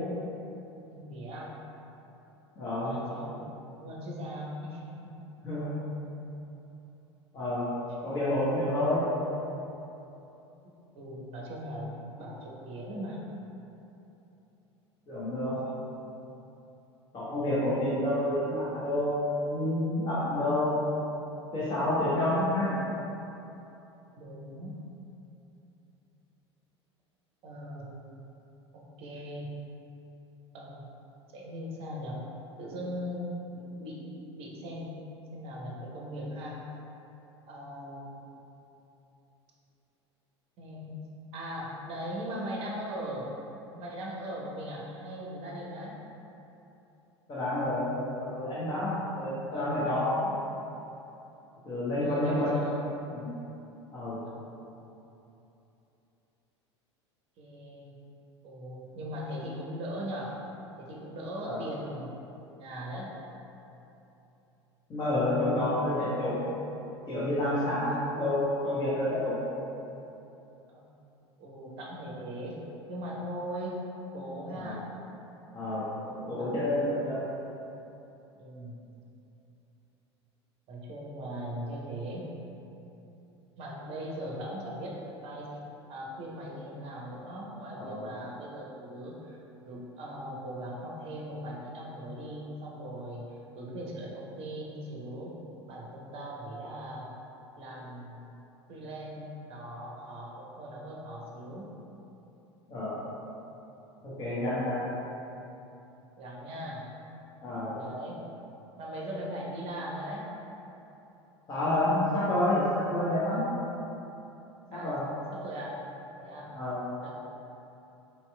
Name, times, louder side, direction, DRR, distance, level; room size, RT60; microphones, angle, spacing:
voice 1, 0.9-1.5 2.8-3.5 3.8-5.1 10.6-13.2 24.2-24.7 27.4-28.2 28.7-29.5 30.5-30.8 31.3-32.3 32.6-34.0 34.3-34.9 35.3-36.6 37.5-38.4 40.6-41.0 41.3-43.3 43.6-46.0 52.0-52.8 54.2-54.4 57.4-57.9 58.4-60.3 60.8-62.1 62.6-63.1 67.8-67.9 70.7-70.9 71.4-72.5 72.9-73.8 74.1-74.9 76.0-76.6 78.4-78.8 80.7-82.2 83.6-85.5 85.9-89.4 89.7-95.3 95.7-97.1 97.6-98.3 98.7-101.7 106.2-106.9 107.7-108.2 108.8-110.2 114.7-114.9 115.3-115.8 116.1-116.5 117.0-117.1, equal, 40° right, -3 dB, 0.7 m, -39 dB
voice 2, 2.6-2.9 5.4-5.7 7.3-7.7 8.0-9.1 15.1-15.5 17.1-20.7 21.5-22.8 47.3-50.4 51.7-52.6 53.1-53.4 53.9-54.2 61.4-61.6 64.9-66.5 67.1-69.4 74.5-74.7 75.5-75.8 76.3-77.2 87.8-88.1 102.7-103.0 104.0-104.8 107.4-107.7 111.5-113.4 114.8-115.0 116.5-116.8, left 1 dB, 30° left, -10 dB, 0.8 m, -29 dB
4.2 x 2.8 x 2.2 m, 3.0 s
figure-of-eight pair, 75°, 15 cm